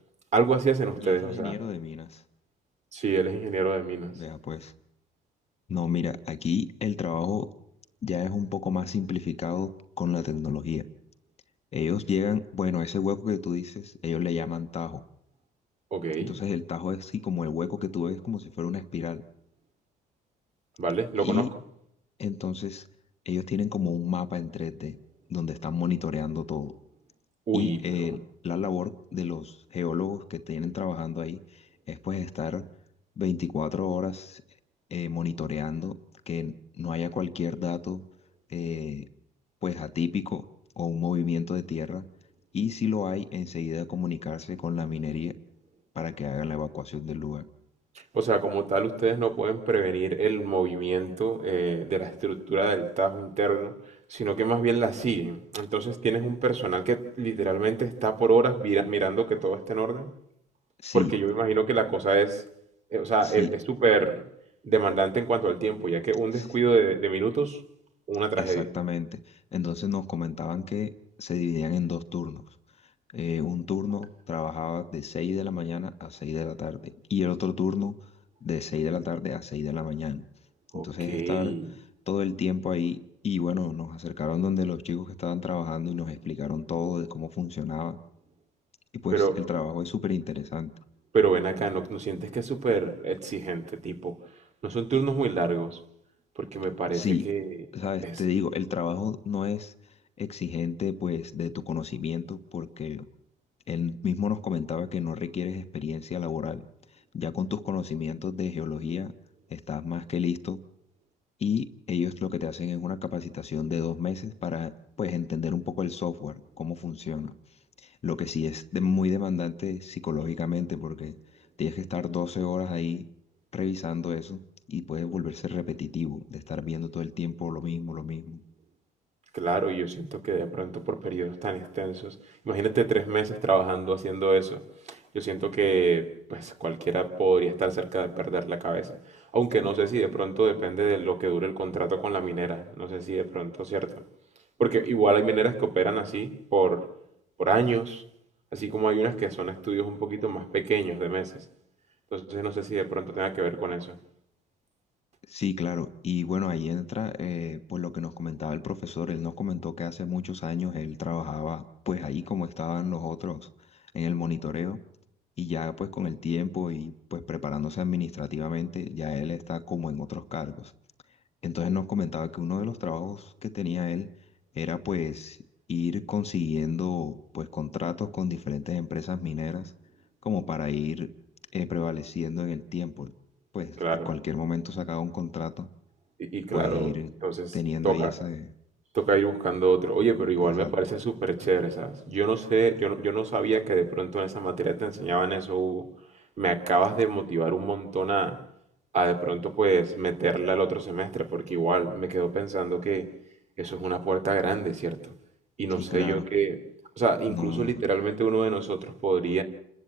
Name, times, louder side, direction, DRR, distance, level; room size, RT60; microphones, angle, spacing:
voice 1, 0.3-1.5 2.9-4.1 15.9-16.3 20.8-21.4 27.5-27.8 48.1-60.1 60.9-62.4 62.9-64.2 64.6-67.6 68.1-68.7 80.7-81.7 89.1-89.3 91.1-94.1 94.6-95.8 96.4-97.5 98.0-98.2 129.3-132.1 132.4-134.6 134.9-143.9 144.6-146.8 147.4-148.0 148.5-151.4 152.1-153.9 183.8-184.1 186.2-186.9 187.2-187.6 187.8-188.1 188.9-195.9 196.4-198.4 198.9-203.1 203.6-205.1 205.6-206.6 207.0-209.4, right 4 dB, 40° right, 8 dB, 3.0 m, -26 dB
voice 2, 1.0-2.2 4.2-4.7 5.7-7.5 8.0-10.8 11.7-15.0 16.2-19.2 21.2-21.5 22.2-22.9 23.3-25.0 25.3-26.7 27.5-32.6 33.2-34.4 34.9-36.0 36.3-38.0 38.5-39.1 39.6-40.4 40.8-42.1 42.5-45.3 45.9-47.4 60.8-61.1 63.2-63.5 66.3-66.5 68.4-72.4 73.1-78.0 78.4-80.2 80.7-81.5 82.1-88.0 89.0-90.7 96.9-97.3 97.7-99.7 100.2-103.1 103.7-106.7 107.1-109.1 109.5-110.6 111.4-114.7 115.0-117.3 117.8-121.2 121.6-123.1 123.5-124.4 124.7-128.4 155.3-164.8 165.4-170.7 171.4-174.1 174.5-175.4 175.7-179.7 180.2-181.1 181.5-183.1 183.5-185.7 186.5-187.1 187.5-188.5 190.4-190.7 205.8-206.2 207.2-207.8, left 7 dB, 40° left, 10 dB, 1.2 m, -31 dB
28.5 x 13.0 x 8.5 m, 0.77 s
cardioid pair, 110°, 17 cm